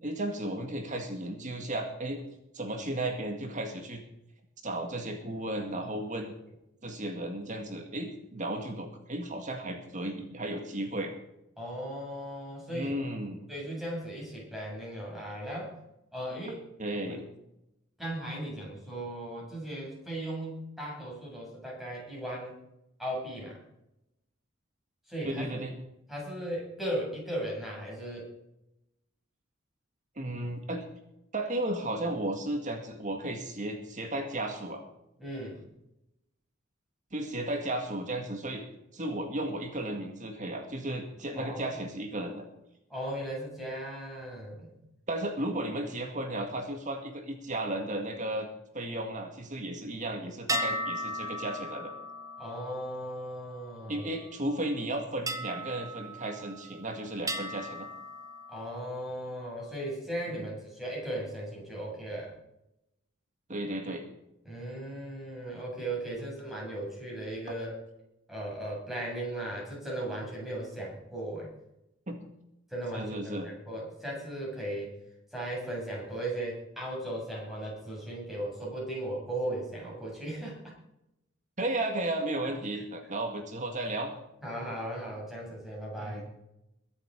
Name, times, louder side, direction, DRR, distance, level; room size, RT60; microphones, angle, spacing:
voice 1, 0.0-2.2 2.5-4.0 4.6-6.3 6.8-11.1 12.7-13.4 16.8-17.2 25.2-25.7 30.2-30.8 31.3-34.8 37.1-38.6 38.9-42.5 45.1-48.5 48.7-51.9 53.9-57.9 63.5-64.1 66.2-66.3 72.1-72.3 72.9-73.5 81.6-84.1 86.0-86.2, right 1 dB, 40° right, 4 dB, 2.0 m, -34 dB
voice 2, 11.6-12.9 13.5-15.7 16.1-16.6 17.1-17.2 18.0-22.5 23.0-23.6 25.1-25.6 26.1-28.3 35.2-35.6 41.4-41.6 42.9-44.7 52.4-54.1 58.5-62.3 64.4-67.8 68.3-71.5 72.7-74.9 75.3-80.6 84.4-86.3, right 1 dB, ahead, -4 dB, 7.6 m, -37 dB
sound 1, 50.5-54.2 55.3-56.8 57.3-58.9, equal, 20° right, 1.3 m, -37 dB
22.5 x 8.1 x 5.2 m, 0.83 s
head